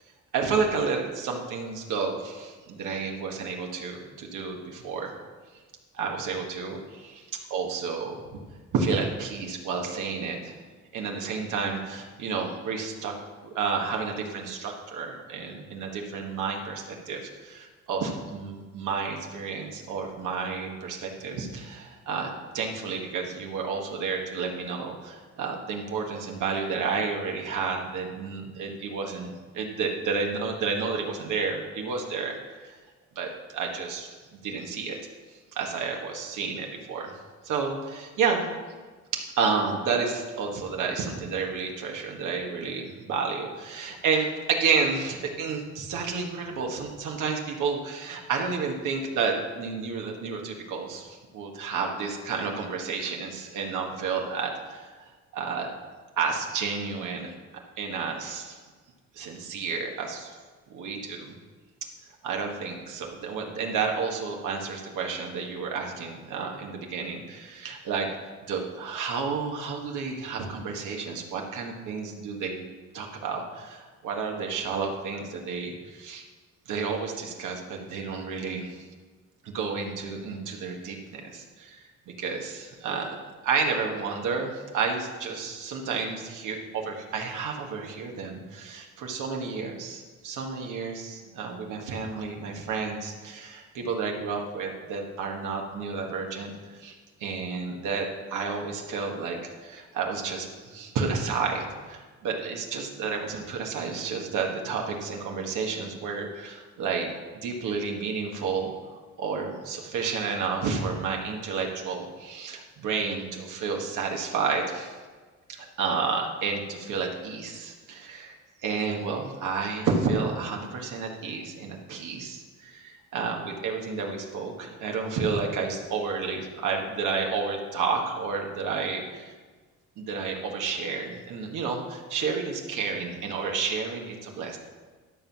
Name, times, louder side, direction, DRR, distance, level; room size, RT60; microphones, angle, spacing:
voice 1, 0.3-5.1 5.9-8.2 8.7-10.6 10.9-13.1 13.4-32.8 33.1-35.0 35.5-37.1 37.4-38.4 39.1-55.7 56.2-57.3 57.8-58.6 59.1-60.4 60.7-61.3 62.2-68.1 68.5-72.6 72.9-76.2 76.7-78.8 79.4-83.2 83.4-96.9 97.2-115.0 115.5-118.4 118.6-129.3 130.0-134.6, right 5 dB, 85° right, 1 dB, 1.7 m, -31 dB
12.0 x 5.6 x 5.9 m, 1.4 s
cardioid pair, 90°, 30 cm